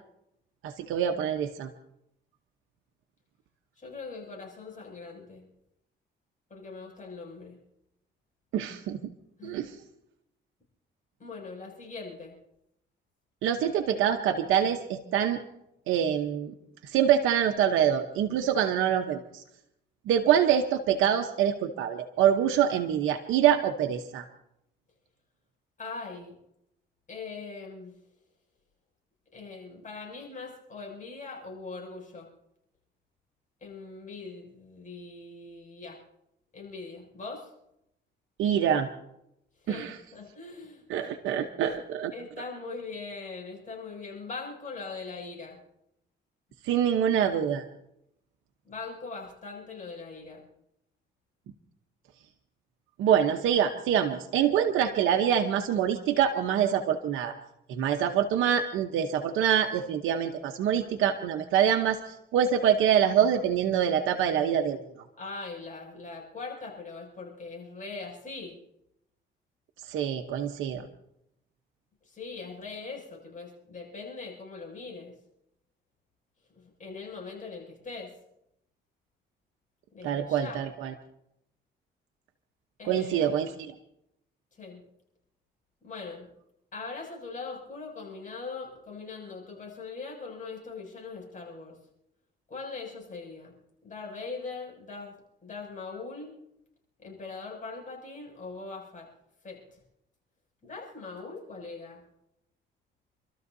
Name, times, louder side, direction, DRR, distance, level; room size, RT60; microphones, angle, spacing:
voice 1, 0.6-1.7 8.5-9.0 9.4-9.7 13.4-15.4 15.9-16.5 16.8-19.2 20.1-24.3 38.4-38.9 39.7-40.0 40.9-42.1 46.6-47.6 53.0-57.4 57.7-64.8 69.9-70.9 80.0-80.9 82.8-83.5, right 9 dB, 90° right, 4 dB, 1.0 m, -25 dB
voice 2, 3.8-5.5 6.5-7.6 9.4-9.7 11.2-12.3 25.8-26.4 27.1-27.9 29.3-32.3 33.6-36.0 36.5-37.5 39.6-41.1 41.6-41.8 42.1-45.6 48.6-50.4 65.2-68.6 72.1-75.1 76.5-78.1 79.9-80.6 82.8-83.5 84.6-84.8 85.8-86.3 86.7-91.8 92.5-93.5 93.8-95.1 95.4-96.3 97.0-99.1 99.4-99.6 100.6-102.0, left 4 dB, 40° left, -1 dB, 6.8 m, -41 dB
28.5 x 13.5 x 2.7 m, 0.80 s
cardioid pair, 90°, 20 cm